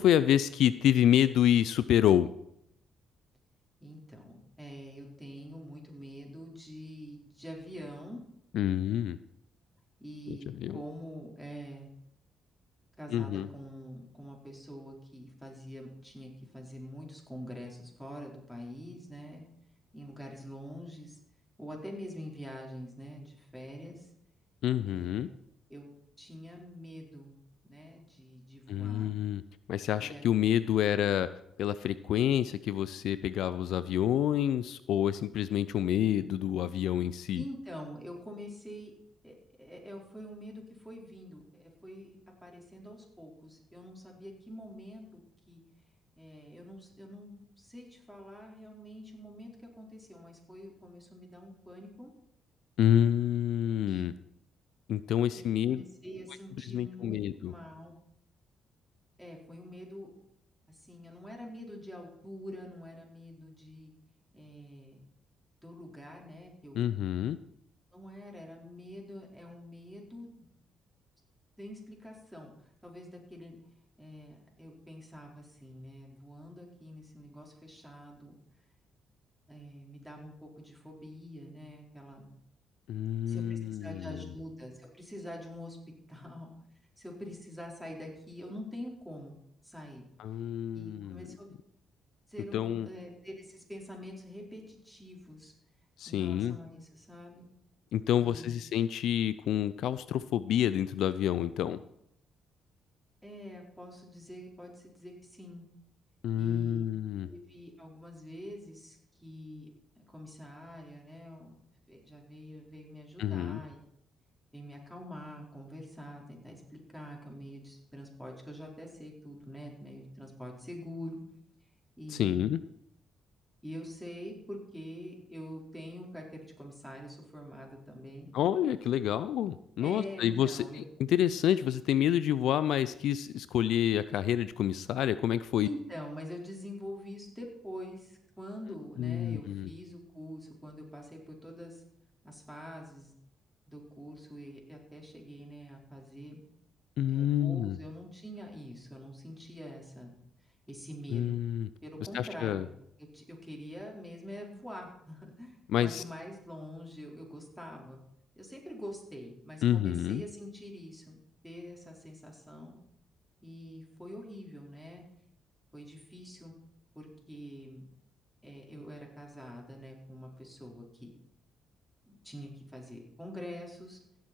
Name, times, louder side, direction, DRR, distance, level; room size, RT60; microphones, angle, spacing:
voice 1, 0.0-2.3 8.5-9.2 10.3-10.8 13.1-13.5 24.6-25.3 28.7-29.4 29.7-31.3 31.6-37.4 52.8-54.1 54.9-55.8 56.7-57.5 66.7-67.4 82.9-84.3 90.2-91.3 92.5-92.9 96.0-96.6 97.9-101.8 106.2-107.3 113.2-113.6 122.1-122.6 128.3-135.7 139.0-139.7 147.0-147.8 151.1-151.7 152.0-152.7 155.7-156.0 159.6-160.2, left 10 dB, 75° left, 16 dB, 0.4 m, -28 dB
voice 2, 3.8-8.2 10.0-11.9 13.0-19.5 19.9-21.2 21.6-24.1 24.9-25.3 25.7-25.9 26.2-27.3 27.7-29.1 30.0-30.2 37.3-38.9 39.2-42.2 42.4-45.2 45.5-45.6 46.2-52.1 53.9-54.0 55.6-57.9 59.2-60.1 60.7-63.9 64.3-65.0 65.6-66.8 67.9-70.5 71.6-72.5 72.8-73.6 74.0-78.3 79.5-82.3 83.3-85.8 86.1-86.5 87.0-89.4 89.6-90.0 90.7-91.5 92.3-95.5 96.1-97.5 98.1-98.5 103.2-105.7 106.4-106.8 107.3-109.7 110.0-111.5 111.9-113.8 114.5-121.2 122.0-122.5 123.6-128.3 129.8-130.8 135.6-141.8 142.2-143.1 143.7-146.4 147.1-150.1 150.7-151.4 151.8-152.7 153.1-158.0 158.4-161.2 161.4-162.7 163.4-165.0 165.7-166.5 166.9-167.8 168.4-171.1 172.1-174.0, equal, ahead, -1 dB, 4.5 m, -46 dB
16.5 x 7.7 x 4.5 m, 0.74 s
supercardioid pair, 50°, 0 cm